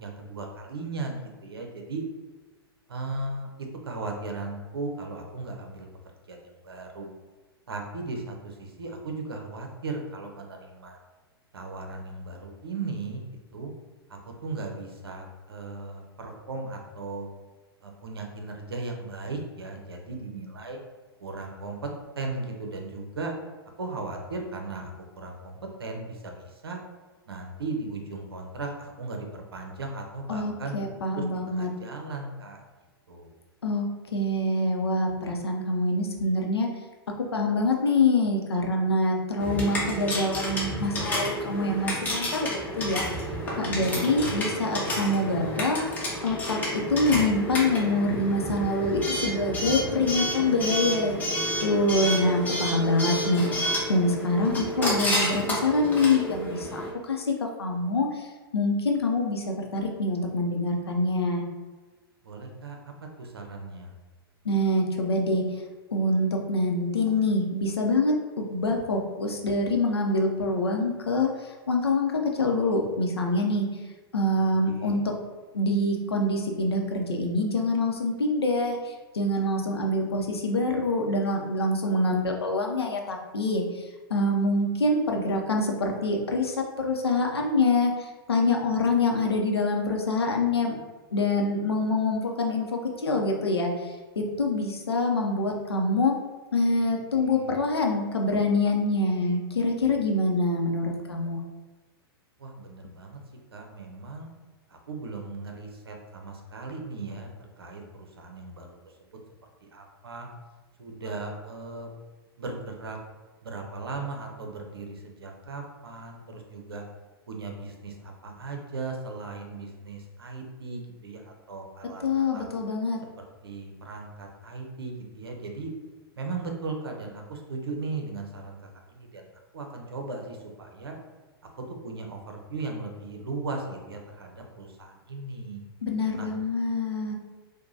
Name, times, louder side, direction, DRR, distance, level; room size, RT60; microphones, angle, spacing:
voice 1, 0.0-2.0 2.9-5.9 6.3-6.4 6.6-7.1 7.7-11.0 11.5-13.2 13.5-13.7 14.1-17.3 17.8-20.8 21.2-21.9 22.2-23.3 23.8-26.8 27.3-30.8 31.1-32.6 33.1-33.3 43.6-44.5 54.5-54.7 62.2-62.9 63.2-63.9 74.4-75.0 97.1-97.6 102.4-103.2 103.5-104.3 104.7-109.2 109.7-110.3 110.8-111.9 112.4-113.0 113.4-116.8 117.3-122.4 123.2-125.7 126.2-129.3 129.5-131.0 131.6-135.6 136.0-136.3, right 3 dB, 70° right, 2 dB, 0.7 m, -37 dB
voice 2, 30.3-31.7 33.6-36.7 37.2-43.0 43.6-45.8 46.2-51.3 51.6-57.3 57.6-58.3 58.5-61.5 64.4-65.4 65.9-71.3 71.7-73.7 74.1-75.1 75.5-78.8 79.1-83.6 84.1-90.8 91.1-93.7 94.2-96.1 96.5-101.4 122.0-123.0 135.8-137.1, left 2 dB, 75° left, 1 dB, 0.6 m, -25 dB
Coin (dropping) / Alarm, 39.4-56.9, equal, 10° left, 1.0 m, -30 dB
4.6 x 2.2 x 2.7 m, 1.3 s
figure-of-eight pair, 100°, 13 cm